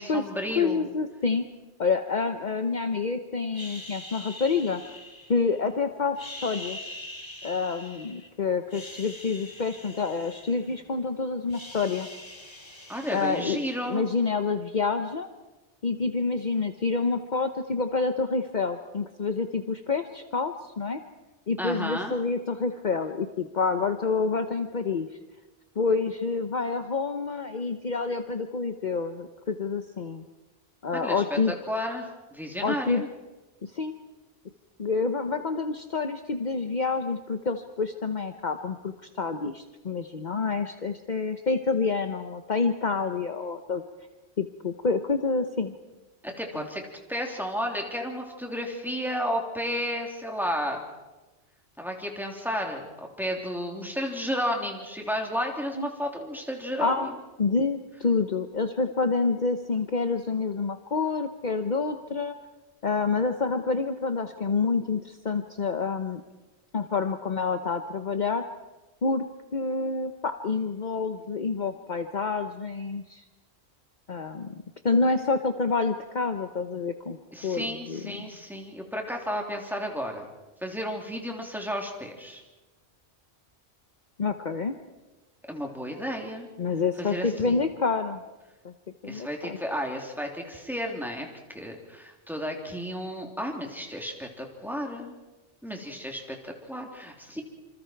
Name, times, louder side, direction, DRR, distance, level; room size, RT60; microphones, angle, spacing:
voice 1, 0.0-0.9 12.9-14.1 21.6-22.1 30.9-33.1 46.2-46.8 47.1-50.9 51.8-57.1 77.3-80.2 80.6-82.4 85.5-86.5 87.0-87.6 89.1-95.1 95.6-97.4, equal, ahead, 1 dB, 3.3 m, -32 dB
voice 2, 0.6-1.4 1.8-4.8 5.3-7.0 7.4-12.1 13.1-15.3 15.8-21.0 21.5-25.1 25.8-30.2 30.8-31.5 32.6-33.0 33.6-34.0 34.8-43.8 44.4-45.7 46.5-46.6 55.8-55.9 56.8-57.1 57.4-62.4 62.8-66.2 66.7-68.4 69.0-69.2 69.5-73.2 74.1-77.2 77.4-78.2 84.2-84.7 86.6-88.2 88.6-88.7 89.0-89.6, left 4 dB, 45° left, 7 dB, 1.0 m, -28 dB
sound 1, 3.5-5.7 6.1-8.3 8.6-11.0 11.3-14.2, left 1 dB, 25° left, 2.4 m, -44 dB
27.0 x 26.5 x 4.6 m, 1.1 s
omnidirectional pair, 1.1 m